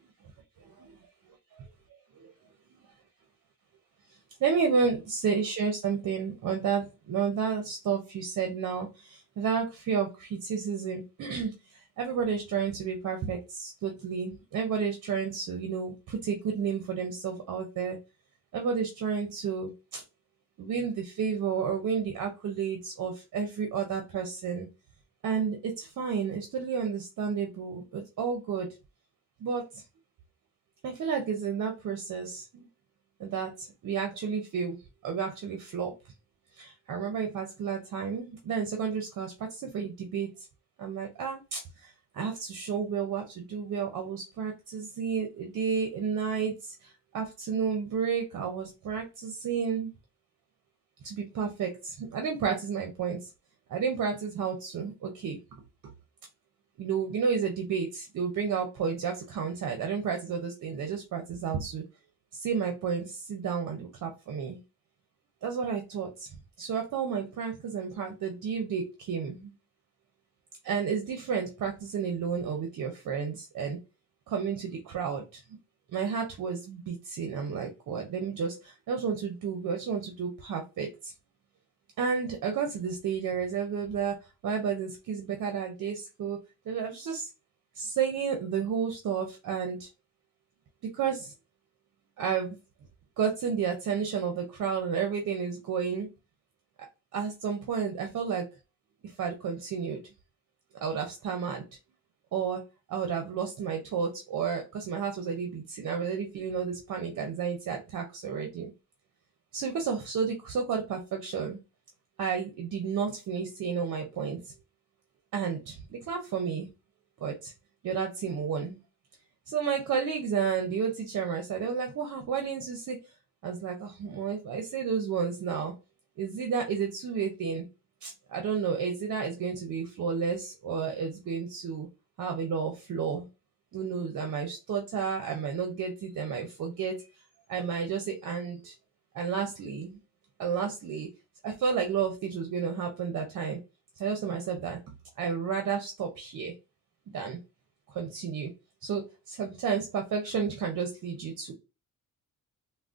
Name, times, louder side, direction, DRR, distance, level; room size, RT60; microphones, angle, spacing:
voice 1, 4.4-11.5 12.0-18.0 18.5-20.0 20.6-24.7 25.2-28.7 29.4-29.6 30.8-32.4 33.2-33.5 33.8-34.8 35.0-35.9 36.6-40.3 40.8-41.6 42.1-46.7 47.1-49.9 51.0-53.2 53.7-55.4 56.8-61.8 62.4-64.6 65.4-66.1 66.6-69.5 70.6-73.8 74.3-75.2 75.9-81.1 82.0-84.2 84.4-86.4 86.7-87.3 87.8-89.9 90.8-91.3 92.2-92.6 93.2-96.1 97.1-98.5 99.2-100.0 100.8-101.6 102.3-102.6 102.9-108.7 109.5-111.6 112.2-114.4 115.3-115.8 116.1-116.7 117.2-117.5 117.8-118.8 119.5-123.0 123.4-125.7 126.2-127.7 128.0-131.9 132.2-133.3 133.7-137.0 137.5-138.7 139.1-140.0 140.4-141.1 141.4-143.6 144.0-144.8 145.2-146.5 147.1-147.4 148.0-148.5 148.8-151.5, right 6 dB, 60° right, 4 dB, 0.6 m, -31 dB
3.6 x 2.1 x 2.4 m, 0.27 s
wide cardioid pair, 135°, 36 cm